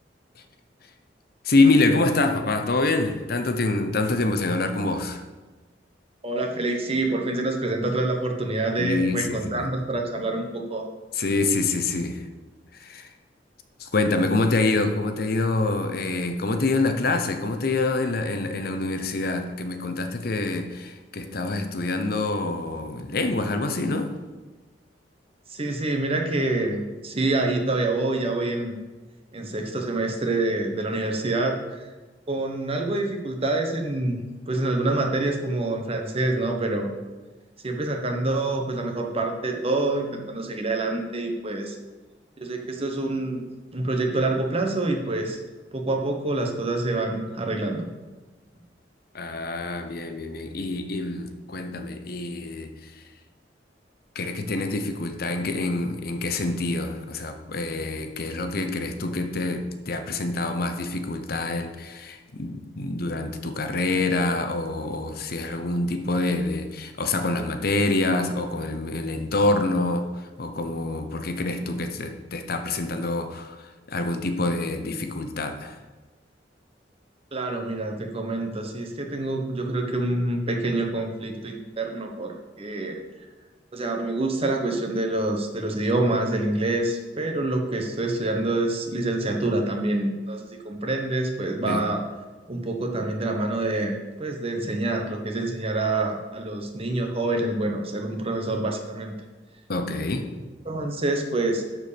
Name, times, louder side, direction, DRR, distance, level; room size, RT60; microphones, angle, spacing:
voice 1, 1.4-5.2 8.8-9.7 11.1-12.2 12.7-13.1 13.8-24.1 49.1-52.9 54.1-75.8 91.6-91.8 99.7-100.3, left 2 dB, 60° left, 7 dB, 0.9 m, -26 dB
voice 2, 6.2-10.8 25.5-28.7 29.3-31.8 32.3-36.9 37.6-41.8 42.4-43.4 43.7-45.4 45.7-47.9 77.3-83.0 83.7-92.0 92.5-99.1 100.6-101.6, right 2 dB, 35° right, 3 dB, 1.2 m, -26 dB
12.5 x 4.7 x 5.2 m, 1.2 s
head